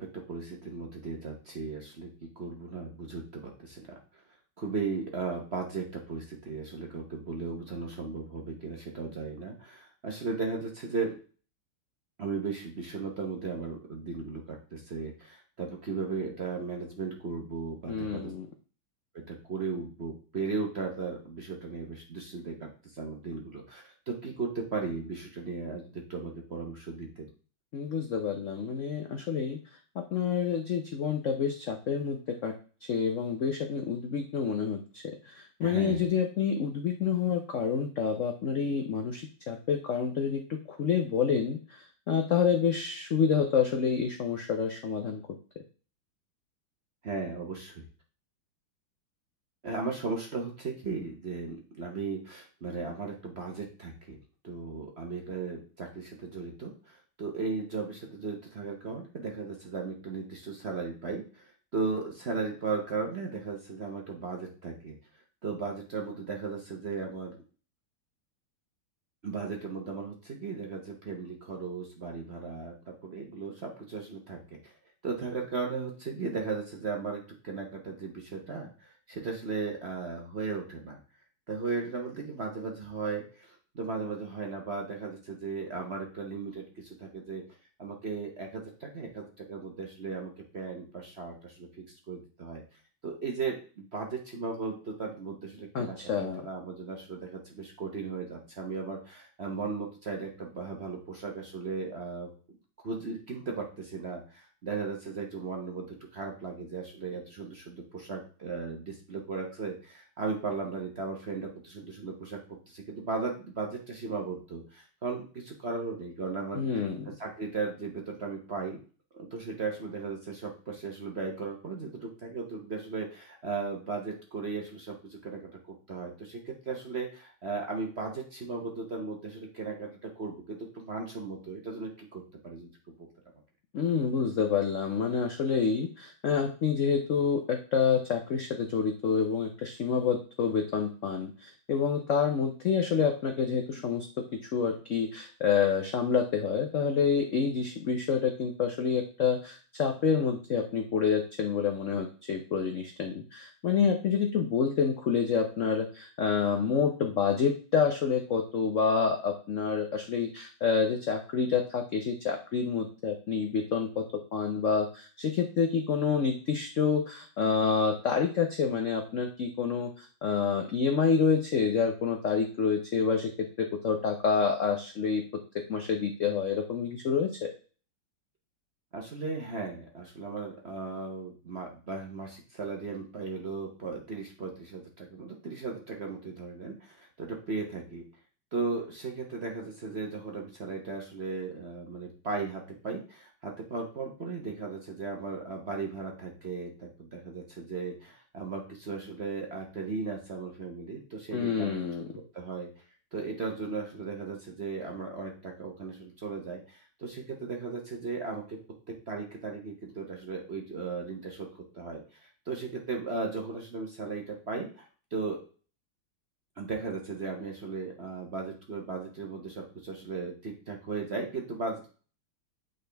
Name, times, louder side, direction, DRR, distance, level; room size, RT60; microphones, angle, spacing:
voice 1, 0.0-3.8 4.6-11.1 12.2-18.3 19.3-27.3 35.6-36.1 47.0-47.8 49.6-54.2 54.4-64.9 65.4-67.4 69.2-74.7 75.0-81.0 81.5-87.4 87.8-91.7 92.1-92.6 93.0-102.6 102.8-118.8 119.1-132.7 133.0-133.1 178.9-188.0 188.5-201.8 202.3-202.8 203.1-208.6 208.9-215.4 216.6-221.9, right 4 dB, 45° right, 1 dB, 0.9 m, -36 dB
voice 2, 17.9-18.5 27.7-29.6 30.0-32.5 32.9-45.2 95.7-96.4 116.6-117.1 133.7-164.0 164.3-175.2 175.5-177.5 201.3-202.1, left 6 dB, 75° left, 4 dB, 0.7 m, -28 dB
8.6 x 3.9 x 3.4 m, 0.38 s
omnidirectional pair, 2.2 m